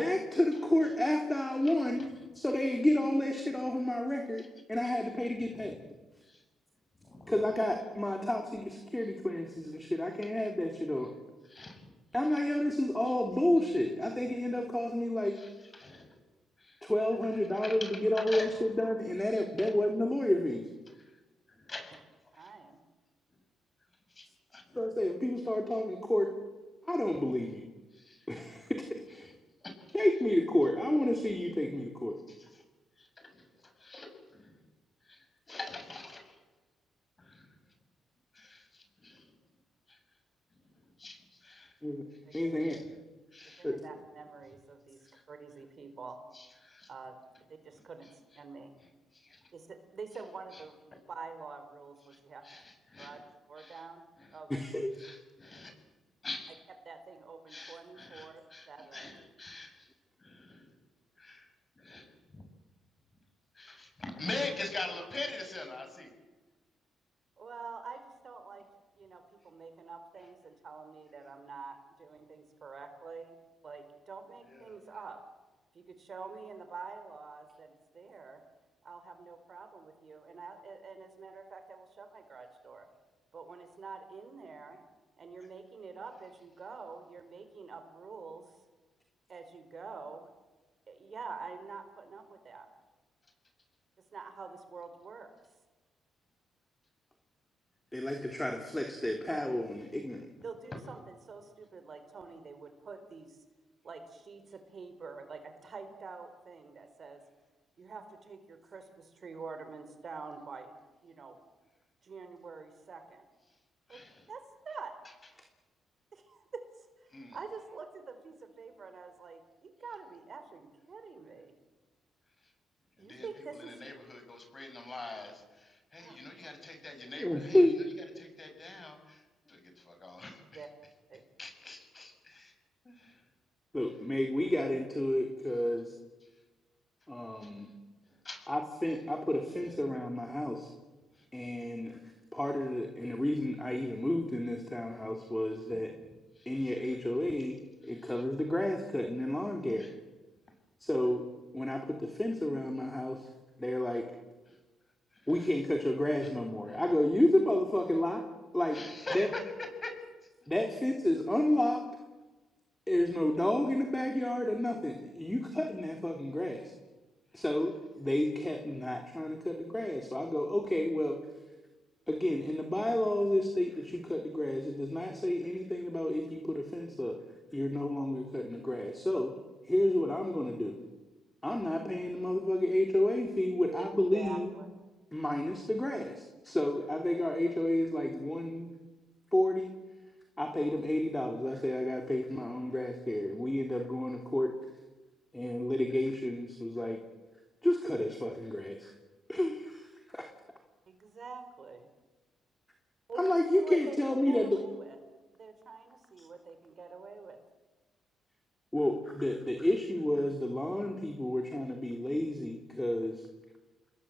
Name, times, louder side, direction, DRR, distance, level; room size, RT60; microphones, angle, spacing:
voice 1, 0.0-2.1 2.3-4.4 4.7-5.8 7.3-11.1 12.1-15.4 16.8-20.7 24.7-26.3 26.8-27.6 28.3-29.3 29.9-32.2 41.8-42.0 42.3-42.8 43.6-43.8 54.5-54.9 97.9-100.3 127.2-127.7 133.7-135.9 137.1-137.7 138.5-140.7 141.3-142.0 142.3-145.9 146.4-149.9 150.8-151.2 151.5-153.3 153.6-154.1 155.3-158.2 158.5-158.8 159.1-159.3 160.5-161.8 162.9-166.7 167.3-171.2 172.1-177.2 177.5-179.3 179.7-180.8 181.4-184.5 185.1-188.7 189.3-189.7 190.4-194.5 195.3-197.0 197.6-198.9 199.3-200.3 203.2-204.6 208.7-213.3, left 1 dB, 10° left, 3 dB, 3.2 m, -31 dB
voice 2, 1.6-2.1 5.5-5.7 6.2-6.4 7.0-7.3 11.4-11.9 15.3-16.2 16.6-16.9 17.6-18.5 19.3-19.7 20.9-21.2 21.5-22.0 22.3-22.5 24.1-24.8 27.9-28.3 29.2-29.3 29.6-30.0 32.3-32.6 33.0-34.6 35.0-36.4 37.2-37.6 38.3-39.4 39.9-40.0 40.6-41.7 42.3-42.9 43.3-43.7 45.1-45.2 46.3-46.9 47.7-47.8 49.1-49.5 50.5-50.6 52.1-52.2 52.4-53.2 53.6-53.8 54.2-54.4 55.0-55.7 56.2-56.6 57.5-59.9 60.2-60.7 61.2-61.5 61.8-62.1 62.3-62.4 63.5-66.1 74.4-74.7 113.9-114.3 117.1-117.4 123.0-127.9 128.2-130.6 131.4-132.5 132.8-133.2 137.4-137.5 138.0-138.4 141.1-141.5 145.7-145.8 146.4-146.5 147.8-148.2 149.8-150.0 154.5-154.6 155.1-155.5 156.2-156.3 156.7-156.8 158.7-159.5 159.8-159.9 167.3-167.4, left 2 dB, 30° left, 5 dB, 7.4 m, -45 dB
voice 3, 22.3-22.9 42.5-42.6 43.4-46.2 46.9-47.2 47.5-48.1 48.4-48.7 49.5-52.4 53.0-53.2 53.5-54.0 54.3-54.6 56.9-59.1 67.4-68.6 69.0-73.4 73.6-75.2 75.7-78.4 78.8-82.9 83.3-84.8 85.2-88.5 89.3-90.3 90.9-92.7 94.1-95.3 100.4-103.4 103.8-107.2 107.8-110.7 111.0-111.4 112.0-113.2 113.9-114.0 114.3-115.0 116.1-116.6 117.0-121.5 123.0-123.8 126.0-126.2 130.5-130.7 131.1-131.2 183.6-183.9 184.1-184.7 200.9-201.9 203.1-204.0 204.2-205.0 205.3-207.4, right 4 dB, 45° right, 8 dB, 4.2 m, -47 dB
28.5 x 21.5 x 7.8 m, 1.2 s
cardioid pair, 90°, 0 cm